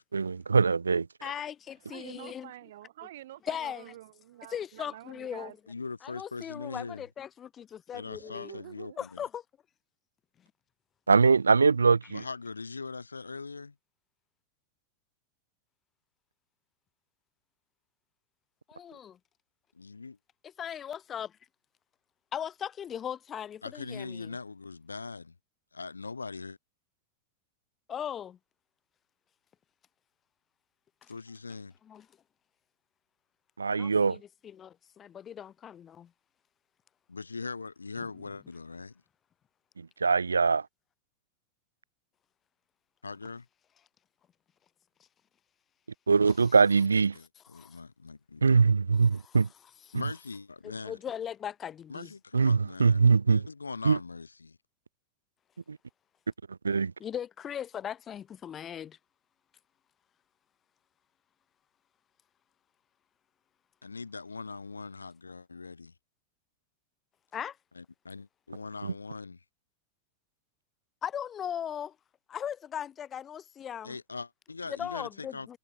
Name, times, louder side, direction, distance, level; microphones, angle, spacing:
voice 1, 0.1-1.1 11.1-12.2 33.6-34.2 39.8-40.7 46.1-47.2 48.4-49.5 52.3-53.4 53.8-54.0 55.7-55.8 56.5-56.9 68.8-68.9, right 5 dB, 75° right, 0.6 m, -23 dB
voice 2, 1.2-2.5 3.5-3.9 4.5-5.5 6.0-8.6 9.0-9.4 18.7-19.2 20.4-21.3 22.3-24.4 27.9-28.4 31.9-32.1 33.7-36.1 47.5-47.8 49.2-49.3 50.6-52.1 57.0-59.0 67.3-67.6 71.0-72.0 72.3-74.0 74.7-75.6, left 9 dB, 25° left, 2.3 m, -38 dB
voice 3, 1.8-5.6 8.1-9.0, right 14 dB, 55° right, 6.8 m, -48 dB
voice 4, 5.7-7.0 7.9-9.2 12.1-13.7 19.7-20.2 23.6-25.3 25.7-26.6 31.1-31.7 37.1-39.0 43.0-43.5 47.1-48.6 49.9-51.0 51.9-54.6 63.8-65.9 67.7-69.4 73.8-75.6, left 4 dB, 80° left, 1.6 m, -41 dB
figure-of-eight pair, 90°, 0 cm